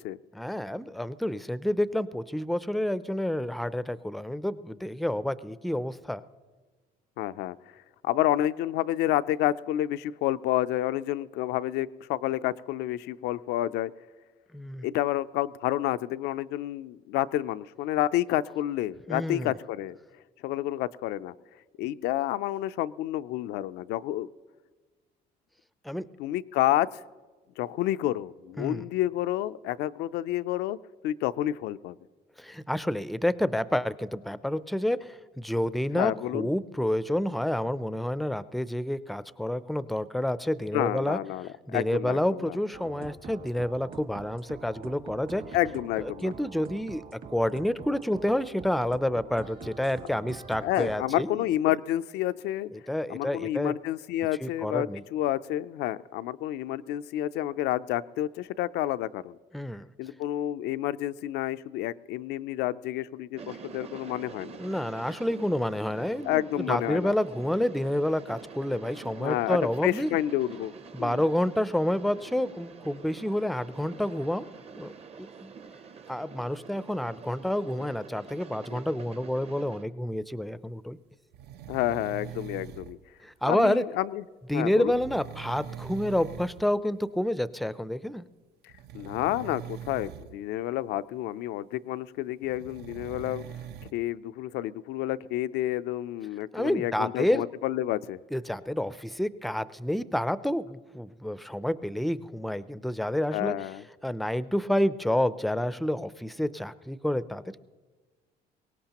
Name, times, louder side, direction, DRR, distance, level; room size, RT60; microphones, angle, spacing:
voice 1, 0.3-6.2 14.5-14.9 19.1-19.5 25.8-26.1 28.6-28.8 32.4-41.2 41.7-45.4 46.0-47.0 47.3-51.8 52.7-53.7 54.4-55.0 59.5-59.9 64.6-70.2 70.9-74.5 74.8-74.9 75.2-75.5 76.1-81.0 83.2-83.8 84.5-88.3 96.5-97.4 98.3-103.5 104.0-107.4, left 1 dB, ahead, 15 dB, 0.4 m, -29 dB
voice 2, 7.2-7.6 8.0-13.9 14.8-19.9 20.4-21.3 21.8-24.3 26.2-27.0 27.6-30.8 31.0-32.0 35.9-36.5 40.7-42.6 45.5-46.3 50.6-52.7 53.1-59.4 60.0-64.6 66.2-67.1 69.1-70.7 71.0-71.2 81.7-83.0 83.5-84.2 84.5-85.0 88.9-93.4 93.9-98.2 103.3-103.8, left 14 dB, 85° left, 14 dB, 0.4 m, -29 dB
sound 1, 42.7-51.0, right 5 dB, 60° right, 1.8 m, -44 dB
sound 2, 63.4-79.8, right 5 dB, 35° right, 0.8 m, -47 dB
sound 3, 81.3-83.0 84.9-86.7 86.9-87.3 88.7-90.4 92.4-93.9, right 9 dB, 75° right, 0.6 m, -42 dB
22.5 x 18.0 x 2.9 m, 1.4 s
cardioid pair, 110°, 17 cm